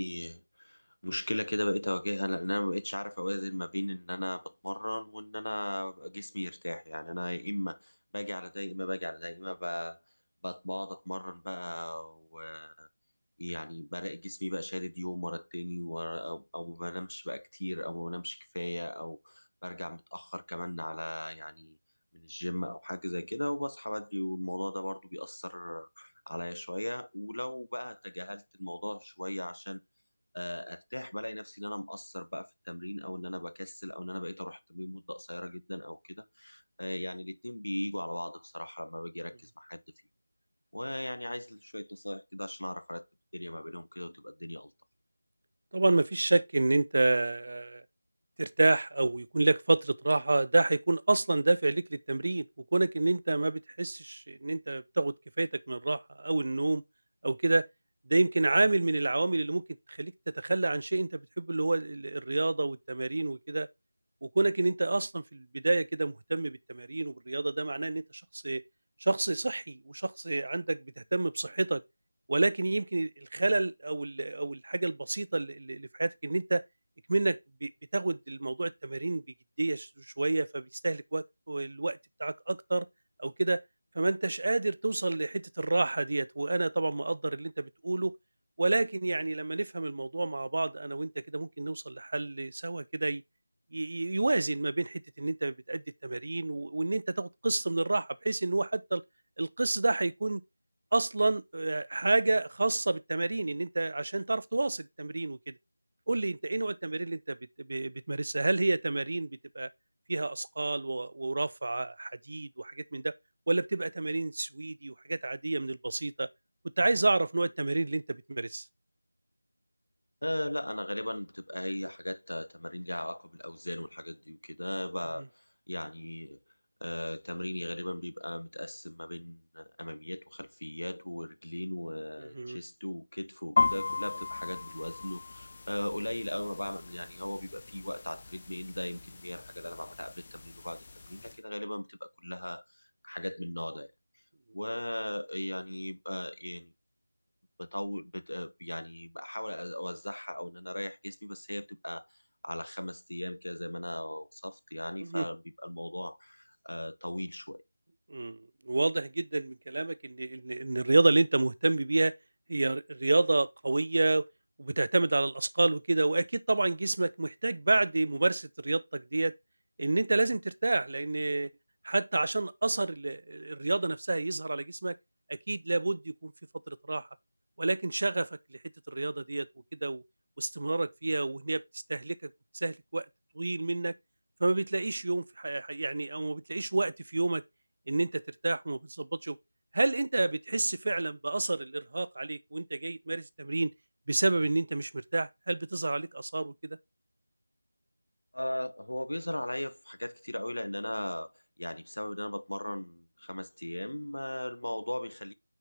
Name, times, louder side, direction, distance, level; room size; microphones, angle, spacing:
voice 1, 0.0-10.0 10.4-12.9 13.4-21.8 22.1-29.8 30.3-39.8 40.7-43.0 43.3-44.7 120.2-126.4 126.8-143.9 144.5-146.7 147.6-152.0 152.4-157.6 198.3-201.3 201.6-205.3, left 1 dB, 80° left, 0.9 m, -37 dB
voice 2, 45.7-47.8 48.4-52.4 52.7-56.8 57.2-57.7 58.1-59.6 59.9-63.7 64.2-68.6 69.0-71.8 72.3-76.6 77.1-79.2 79.6-82.9 83.2-83.6 84.0-88.1 88.6-93.2 93.7-99.0 99.4-100.4 100.9-105.5 106.1-109.7 110.1-113.1 113.5-116.3 116.8-118.7 132.3-132.6 155.0-155.3 158.1-158.4 158.6-162.1 162.5-164.3 164.6-169.3 169.8-171.5 171.8-175.0 175.3-176.3 176.7-177.1 177.6-178.6 178.9-179.5 179.8-180.0 180.4-181.6 181.9-183.1 183.4-183.9 184.4-187.4 187.9-189.4 189.7-193.7 194.1-196.8, right 2 dB, 45° right, 0.6 m, -29 dB
sound 1, 133.6-141.4, left 4 dB, 30° left, 0.6 m, -36 dB
9.5 x 4.1 x 3.3 m
figure-of-eight pair, 165°, 0 cm